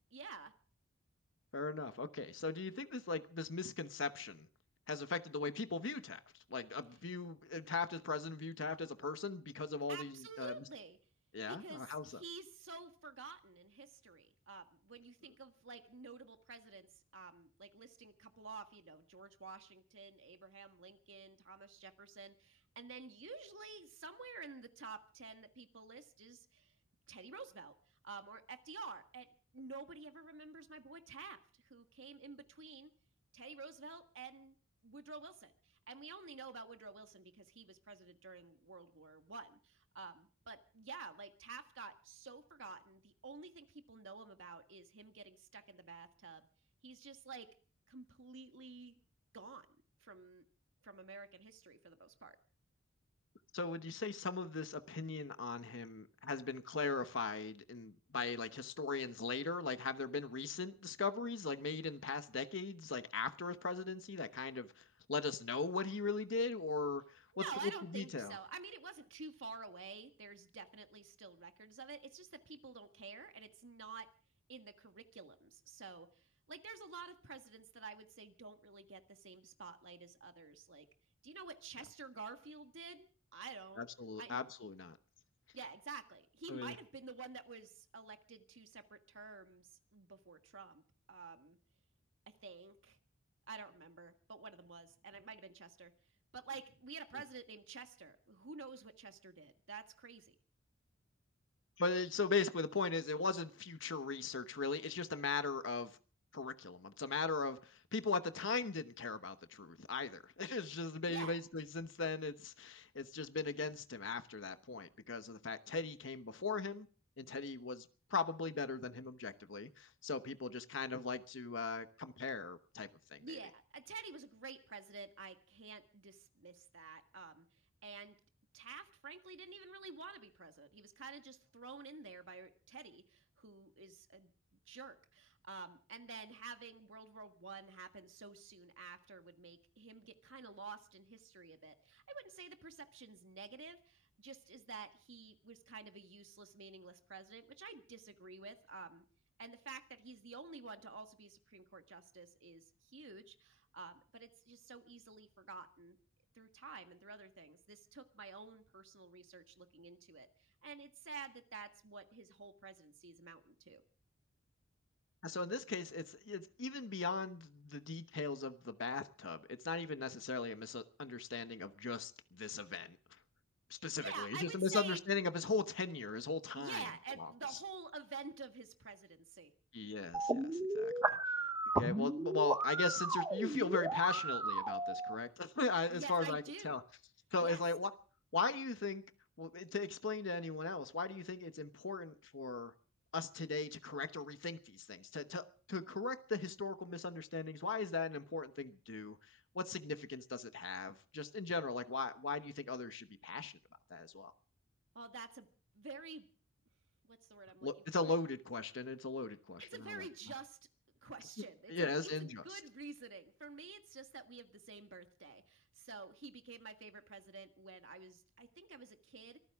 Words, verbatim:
Yeah. Fair enough. Okay, so do you think this like this misconception has affected the way people view Taft? Like, uh, view uh, Taft as president, view Taft as a person because of all these. Uh, mis- Absolutely. yeah, Uh, Because how's that? he's so forgotten in history. Um, when you think of like notable presidents, um, like listing a couple off, you know, George Washington, Abraham Lincoln, Thomas Jefferson, and then usually somewhere in the top ten that people list is Teddy Roosevelt, um, or F D R. And nobody ever remembers my boy Taft, who came in between Teddy Roosevelt and Woodrow Wilson. And we only know about Woodrow Wilson because he was president during World War One. Um, but yeah, like Taft got so forgotten. The only thing people know him about is him getting stuck in the bathtub. He's just like completely gone from from American history for the most part. So would you say some of this opinion on him has been clarified in by like historians later? Like, have there been recent discoveries like made in past decades, like after his presidency, that kind of let us know what he really did, or No, what's the, I what's the don't think detail? so. I mean, it wasn't too far away. There's definitely still records of it. It's just that people don't care and it's not in the curriculums. So, like, there's a lot of presidents that I would say don't really get the same spotlight as others. Like, do you know what Chester Garfield did? I don't. Absolutely, I absolutely not. Yeah, exactly. He I might mean, have been the one that was elected two separate terms before Trump. Um, I think. I don't remember, but one of them was, and it might have been Chester. But like, we had a president named Chester. Who knows what Chester did? That's crazy. but it, so basically, the point is, it wasn't future research, really. It's just a matter of curriculum. It's a matter of people at the time didn't care about the truth either. It's just Yeah, basically since then, it's it's just been against him after that point because of the fact Teddy came before him, and Teddy was probably better than him objectively. So people just kind of like to uh, compare type of thing, yeah. maybe. Uh, Teddy was a great president. I can't dismiss that. Um, and Taft, frankly, didn't even really want to be president. He was kind of just thrown in there by Teddy, who is a jerk. Um, and then having World War One happen so soon after would make him get kind of lost in history a bit. I wouldn't say the perception's negative, just is that he was kind of a useless, meaningless president, which I disagree with. Um, and the fact that he's the only one to also be a Supreme Court justice is huge. Um, but it's just so easily forgotten through time and through other things. This took my own personal research looking into it. And it's sad that that's what his whole presidency is amounting to. So in this case, it's it's even beyond the details of the bathtub. It's not even necessarily a misunderstanding of just this event Yeah, specifically. It's I just a would say, misunderstanding of his whole tenure, his whole time yeah, in and the office. whole event of his presidency. Yes, yes, exactly. Okay, well, well, I guess since you're, you feel very passionately about this, correct? I- As Yes, far as I I can do. tell. So it's like, Yes. what? Why do you think? Well, to explain to anyone else, why do you think it's important for us today to correct or rethink these things, to to to correct the historical misunderstandings? Why is that an important thing to do? What significance does it have? Just in general, like why why do you think others should be passionate about that as well? Well, that's a very, what's the word I'm Lo- looking It's a for? loaded question. It's a loaded It's a question. I very like that. just question. It's a Yes, it's a unjust. good reasoning. For me, it's just that we have the same birthday. So he became my favorite president when I was, I think I was a kid.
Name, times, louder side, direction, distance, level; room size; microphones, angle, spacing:
voice 1, 0.1-0.5 9.9-11.0 11.5-26.7 27.1-27.7 28.0-29.3 29.5-32.9 33.3-34.5 34.8-35.5 35.9-46.5 46.8-47.5 47.9-49.0 49.3-49.7 50.0-50.4 50.8-52.4 67.3-74.1 74.5-80.9 81.2-83.8 84.2-84.4 85.5-90.8 91.1-91.6 92.4-93.0 93.5-95.9 96.3-100.3 111.1-111.4 123.2-127.5 127.8-128.2 128.5-134.3 134.7-149.0 149.4-156.0 156.3-163.8 173.7-175.0 176.5-179.5 185.9-186.8 187.4-187.6 204.9-205.5 205.7-206.3 207.0-208.1 209.6-210.6 211.0-219.4, right 4 dB, 80° right, 1.7 m, -50 dB
voice 2, 1.5-4.5 4.9-6.2 6.5-10.5 11.3-12.0 53.5-64.7 65.1-67.0 67.4-68.3 83.8-85.0 86.5-86.7 101.8-105.9 106.3-116.9 117.2-117.9 118.1-123.2 165.2-173.0 173.8-176.8 177.2-177.3 179.7-180.9 181.3-181.4 181.7-186.8 187.3-187.9 188.3-189.0 189.4-192.7 193.1-199.2 199.5-203.5 203.9-204.3 207.6-210.1 211.7-212.4, left 4 dB, 75° left, 1.0 m, -39 dB
sound 1, 180.1-185.1, right 2 dB, 15° right, 0.9 m, -35 dB
24.0 x 14.5 x 3.6 m
head